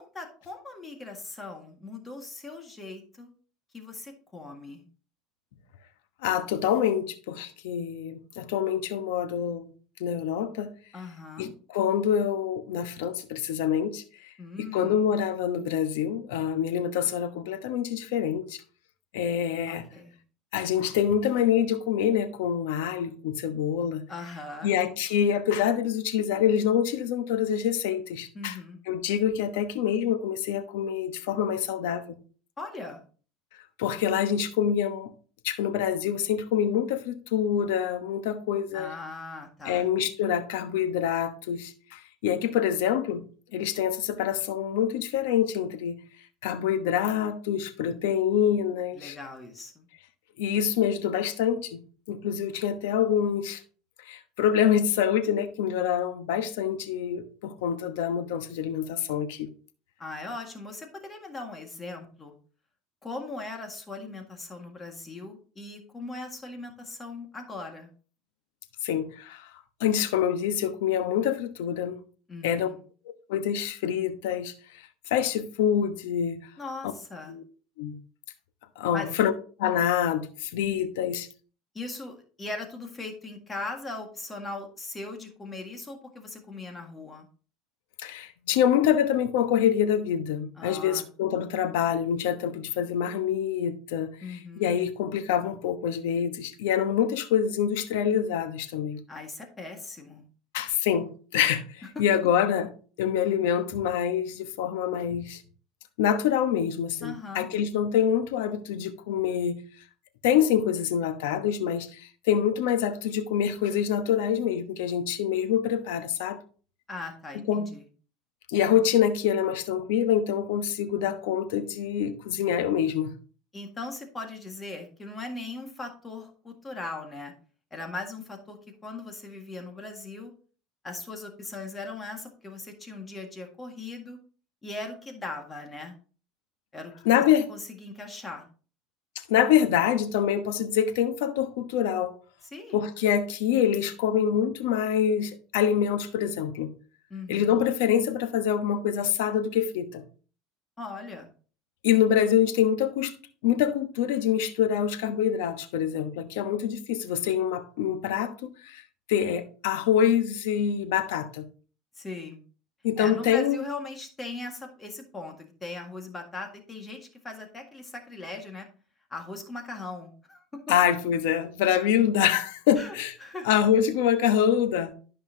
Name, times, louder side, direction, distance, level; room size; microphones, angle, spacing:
voice 1, 0.0-3.3 3.7-4.8 10.9-11.5 14.4-15.1 19.7-20.2 24.1-24.8 28.3-28.8 32.6-33.0 38.7-39.9 48.9-49.9 60.0-62.3 63.0-67.9 72.3-72.8 76.6-77.4 78.9-79.1 81.7-87.3 90.6-91.1 94.2-94.8 99.1-100.2 101.9-102.0 107.0-107.5 116.9-117.8 123.5-127.3 127.7-128.6 128.8-130.3 130.8-134.2 134.6-135.9 136.7-137.2 137.5-138.4 142.5-142.8 147.1-147.6 150.8-151.3 161.9-162.4 163.0-168.7 169.1-170.7 172.7-172.9 173.2-173.5, left 3 dB, 20° left, 1.7 m, -39 dB
voice 2, 6.2-9.7 10.0-10.7 11.4-14.0 14.6-18.6 19.1-19.8 20.5-24.0 24.6-28.5 28.9-32.0 33.8-35.1 35.4-38.9 39.6-43.2 43.5-46.0 46.4-49.2 50.4-51.8 52.1-53.6 54.1-59.5 68.8-69.5 69.8-72.0 72.4-72.7 73.3-74.5 75.1-76.4 77.3-77.4 77.8-77.9 78.8-79.3 79.6-81.3 88.0-99.0 100.5-101.6 102.0-102.7 103.0-105.4 106.0-109.6 110.2-116.4 117.3-117.7 118.5-123.1 137.0-137.5 139.3-142.2 142.7-146.7 147.3-150.0 151.8-153.1 153.4-158.8 159.1-161.4 162.8-163.7 170.7-173.1 173.4-174.9, left 9 dB, 90° left, 1.0 m, -26 dB
13.0 x 5.6 x 2.8 m
supercardioid pair, 130°, 0 cm